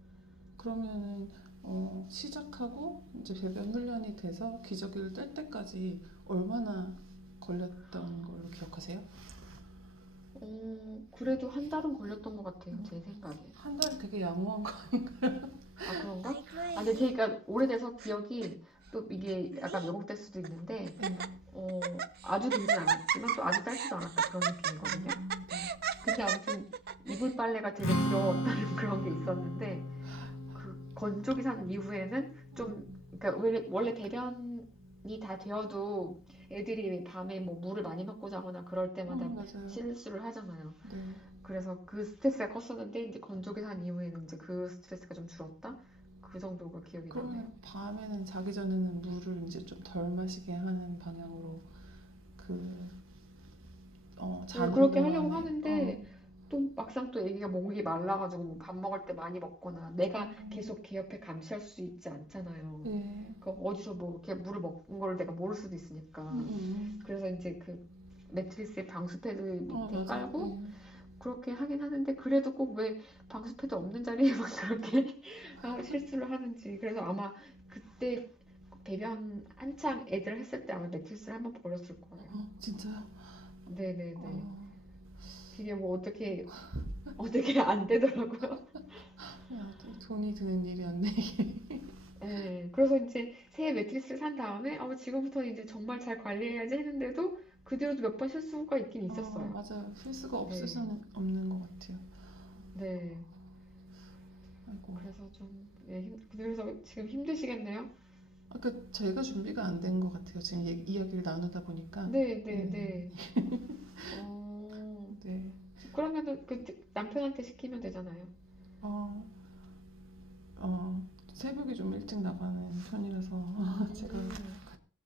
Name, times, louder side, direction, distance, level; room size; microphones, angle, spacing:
voice 1, 0.6-9.9 11.2-11.3 12.1-12.2 12.7-12.9 13.6-16.1 16.5-16.9 21.0-21.4 24.8-25.7 26.0-26.3 30.0-30.6 32.5-33.0 39.1-39.8 40.8-41.4 47.1-51.6 51.9-52.0 52.4-53.0 54.2-56.1 60.2-60.7 62.8-63.4 66.3-67.1 69.7-70.7 75.6-76.0 82.3-83.8 84.2-84.7 85.2-85.6 85.9-87.3 88.7-88.8 89.2-92.5 99.1-102.7 103.3-103.5 103.9-104.1 104.7-105.1 108.5-112.2 112.5-114.3 115.2-116.0 118.8-119.7 120.5-124.8, right 1 dB, 70° right, 1.4 m, -38 dB
voice 2, 10.4-13.5 15.9-21.2 21.5-25.1 26.0-26.7 27.0-32.8 33.2-34.6 35.0-39.3 39.7-45.8 46.2-47.5 54.5-56.0 56.5-62.9 63.5-66.5 67.0-67.8 68.3-70.5 70.8-78.2 78.8-82.4 83.7-84.5 85.6-86.5 87.2-88.6 88.9-89.1 89.4-89.5 89.8-90.0 92.2-99.6 100.4-100.9 102.7-103.3 105.0-107.9 112.1-113.1 114.1-115.2 115.9-118.3 123.7-124.6, equal, 5° right, 2.6 m, -36 dB
Laughter, 16.2-17.1 17.8-18.1 18.4-18.5 19.3-19.9 20.4-20.5 20.9-21.3 21.7-22.1 22.5-27.3, right 7 dB, 45° right, 0.5 m, -33 dB
Strum, 27.8-34.1, equal, 65° left, 1.6 m, -37 dB
17.5 x 14.5 x 2.8 m
head